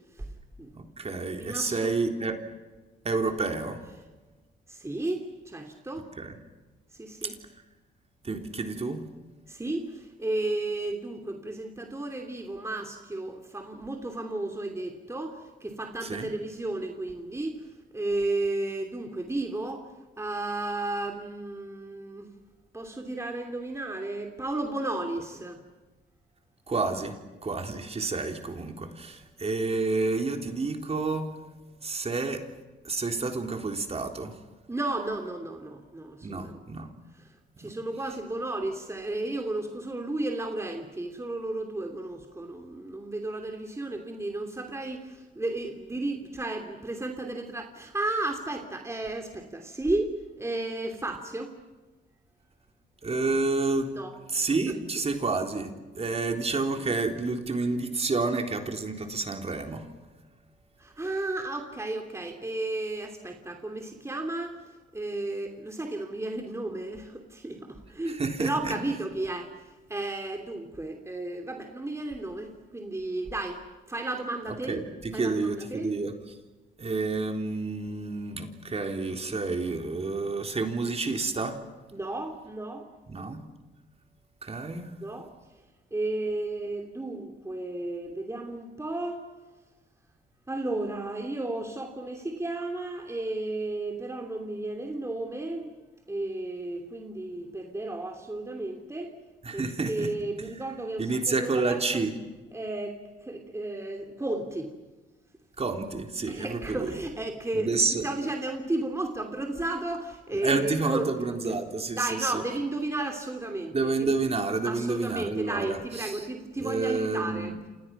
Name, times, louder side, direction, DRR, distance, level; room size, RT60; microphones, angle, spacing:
voice 1, 0.7-2.4 3.0-3.8 6.2-6.3 7.2-7.3 8.2-9.0 16.0-16.3 26.7-27.2 27.4-31.3 31.8-32.4 32.8-34.4 36.2-36.9 37.6-37.7 53.0-53.9 54.3-59.9 68.1-68.8 74.7-76.4 76.8-81.6 83.1-83.4 84.4-84.9 99.4-100.1 101.0-102.1 105.6-106.9 107.5-108.1 110.4-112.4 113.7-116.3 116.6-117.5, right 3 dB, 30° right, 4 dB, 3.7 m, -29 dB
voice 2, 1.4-1.9 4.7-6.1 6.9-7.4 9.5-17.6 17.9-19.9 20.2-22.3 22.7-25.6 34.7-36.6 37.2-37.3 37.6-50.1 50.4-51.5 53.9-54.2 54.7-54.8 60.8-64.6 64.9-69.5 69.9-73.6 73.9-74.8 75.1-75.9 81.9-82.9 85.0-85.3 85.9-89.3 90.5-95.7 96.1-99.2 99.5-102.0 102.5-104.7 106.3-107.7 108.0-111.1 111.5-111.6 111.9-114.2 114.6-117.5, right 2 dB, 15° right, 3 dB, 3.0 m, -33 dB
29.5 x 27.5 x 6.1 m, 1.2 s
cardioid pair, 90°, 20 cm